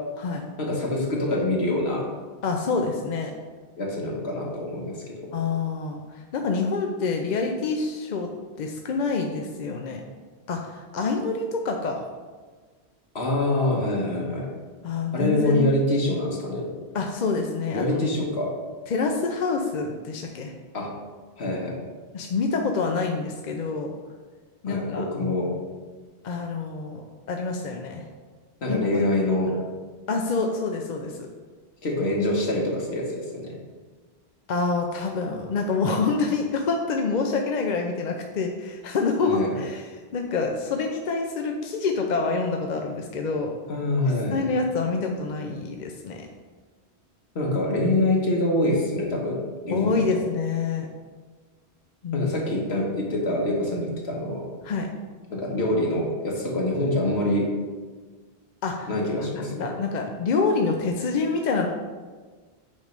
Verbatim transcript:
はい。なんかサブスクとかで見るようなあ、そうですね。やつなのかなと思うんですけど。ああ、なんか日本ってリアリティショーって少ないですよね。あ、相乗りとかか。ああ、はいはいはい。あ、あれもリア全然。リティショーなんですかね。あ、そうですね。リアリティあと、ショーか。テラスハウスでしたっけ？あ、はいはいはい。私見たことはないんですけど、なはい、僕んか、も、あの、ありましたよね。なんか恋愛のあ、そう、そうです、そうです。結構炎上したりとかするやつですよね。ああ、多分、なんかもう本当に、本当に申し訳ないぐらい見てなくて、あの、はい。なんか、それに対する記事とかは読んだことあるんですけど、ああ、実はいはい。際のやつは見たことないですね。なんか恋愛系が多いですね、多分、日本多いですだと。ね。うなんかさっき言っん。た、言ってた、ゆうこさんに言ってたあの、はい。なんか料理のやつとか日本じゃあんまりあ、ない気がわしますね。かった。なんか、料理の鉄人みたいな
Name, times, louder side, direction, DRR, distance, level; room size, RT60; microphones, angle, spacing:
voice 1, 0.6-2.0 3.8-5.1 13.1-14.5 15.1-16.7 17.7-18.5 20.7-20.9 21.4-21.8 24.7-25.5 28.6-29.5 31.8-33.5 39.2-39.5 43.7-44.5 47.3-50.2 52.1-54.5 55.3-57.5 58.9-59.7, left 1 dB, 70° left, -2 dB, 1.6 m, -25 dB
voice 2, 2.4-3.3 5.3-8.3 8.6-10.0 10.5-12.1 14.8-15.7 16.9-17.8 18.9-20.5 22.1-24.0 24.6-25.0 26.2-28.0 28.7-29.1 30.1-31.3 34.5-43.5 44.3-46.3 49.7-50.9 52.0-52.3 54.6-54.9 58.6-61.7, left 4 dB, 55° left, 3 dB, 0.6 m, -27 dB
8.2 x 3.2 x 5.1 m, 1.4 s
omnidirectional pair, 1.1 m